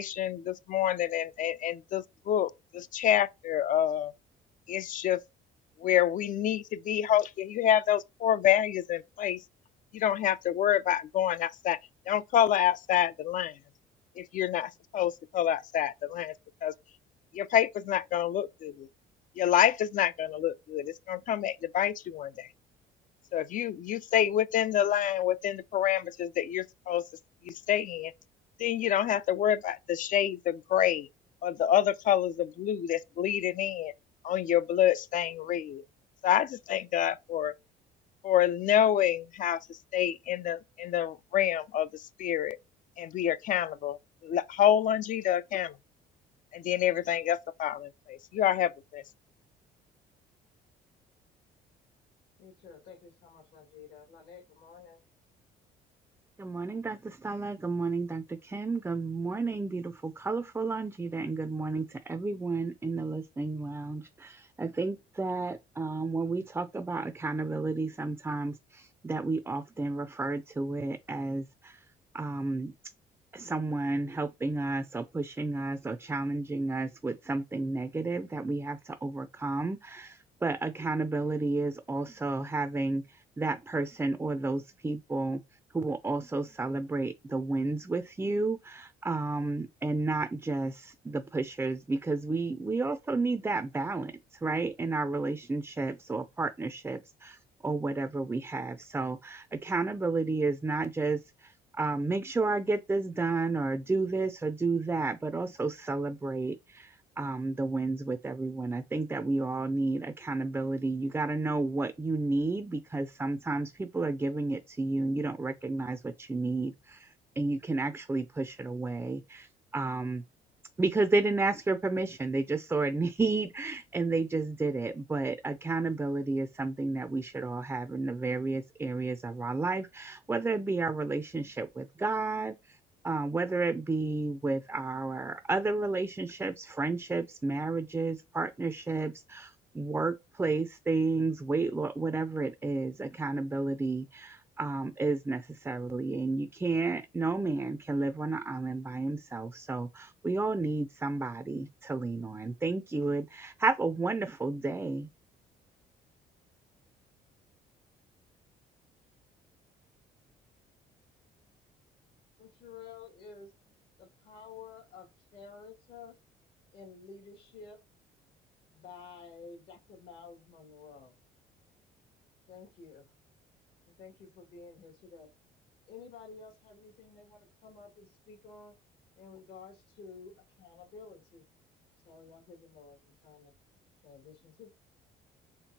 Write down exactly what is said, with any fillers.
this morning, and, and, and this book, this chapter, uh, it's just where we need to be. When you have those core values in place, you don't have to worry about going outside. Don't color outside the lines if you're not supposed to color outside the lines, because your paper's not going to look good. Your life is not going to look good. It's going to come back to bite you one day. So if you, you stay within the line, within the parameters that you're supposed to you stay in, then you don't have to worry about the shades of gray or the other colors of blue that's bleeding in on your blood-stained red. So I just thank God for for knowing how to stay in the in the realm of the spirit and be accountable. Hold Longita accountable. And then everything else will fall in place. You all have a blessed day. You too. Thank you so much, Longita. Lynette, good morning. Good morning, Doctor Stella. Good morning, Doctor Kim. Good morning, beautiful, colorful Longita. And good morning to everyone in the listening lounge. I think that um, when we talk about accountability, sometimes that we often refer to it as um, someone helping us or pushing us or challenging us with something negative that we have to overcome. But accountability is also having that person or those people who will also celebrate the wins with you, um, and not just the pushers, because we, we also need that balance, right, in our relationships or partnerships or whatever we have. So accountability is not just um, make sure I get this done or do this or do that, but also celebrate um, the wins with everyone. I think that we all need accountability. You got to know what you need, because sometimes people are giving it to you and you don't recognize what you need, and you can actually push it away um, because they didn't ask your permission. They just saw a need and they just did it. But accountability is something that we should all have in the various areas of our life, whether it be our relationship with God, Uh, whether it be with our other relationships, friendships, marriages, partnerships, workplace things, weight loss, whatever it is, accountability um, is necessarily. And you can't, no man can live on an island by himself. So we all need somebody to lean on. Thank you, and have a wonderful day. Is the power of character in leadership by Doctor Myles Munroe. Thank you. And thank you for being here today. Anybody else have anything they want to come up and speak on in regards to accountability? Sorry, y'all hear the noise. I'm trying to transition to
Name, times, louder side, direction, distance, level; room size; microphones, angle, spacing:
voice 1, 0.0-4.1 4.7-5.2 5.8-9.4 9.9-11.8 12.1-13.6 14.2-16.3 16.6-16.7 17.3-18.9 19.4-22.5 23.3-27.0 27.4-28.1 28.6-31.1 31.4-33.9 34.2-35.8 36.2-37.5 38.2-42.6 43.0-44.0 44.2-45.7 46.5-49.0, left 10 dB, 50° left, 0.4 m, -27 dB
voice 2, 52.4-55.0 162.4-163.5 164.0-166.1 166.7-167.8 168.7-171.2 172.5-173.1 173.9-175.3 175.9-178.7 179.2-181.5 182.0-183.5 184.0-184.7, left 5 dB, 75° left, 2.0 m, -51 dB
voice 3, 56.4-71.8 72.1-72.7 73.3-85.4 85.7-120.2 120.8-132.8 133.0-155.1, right 3 dB, 10° right, 0.4 m, -32 dB
4.4 x 3.2 x 2.8 m
cardioid pair, 110°, 17 cm